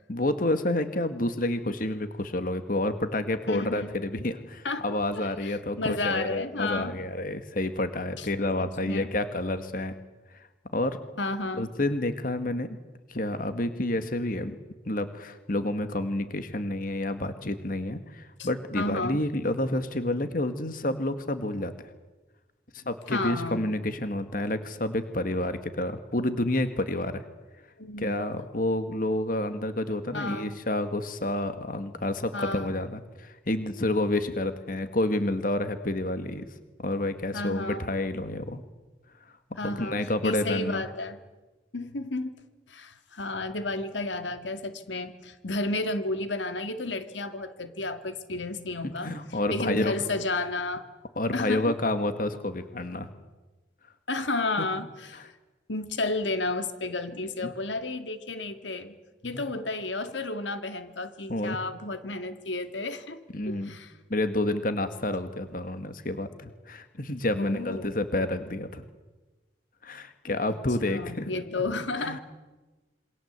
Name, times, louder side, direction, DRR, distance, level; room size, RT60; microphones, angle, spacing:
voice 1, 0.1-9.9 10.3-11.0 11.6-12.8 13.1-14.5 14.8-21.7 22.7-27.2 28.0-36.5 36.8-38.6 39.6-40.8 48.8-49.9 51.1-53.1 54.6-54.7 57.4-57.5 59.2-59.4 61.3-61.6 63.3-63.7 64.1-68.8 69.8-71.3 72.0-72.2, left 1 dB, 50° left, 9 dB, 1.7 m, -29 dB
voice 2, 3.5-3.9 4.6-4.8 5.1-7.1 8.2-8.3 8.6-9.1 11.2-11.7 18.4-18.5 18.7-19.2 23.1-23.6 27.8-28.2 30.1-30.6 32.3-32.7 37.3-37.8 38.5-38.6 39.6-40.0 40.2-41.2 41.7-42.3 42.7-49.1 49.5-50.9 51.3-51.8 54.1-55.2 55.7-59.0 59.2-63.9 67.4-67.9 70.5-72.2, left 2 dB, 90° left, 9 dB, 2.2 m, -32 dB
27.5 x 24.5 x 8.1 m, 1.2 s
head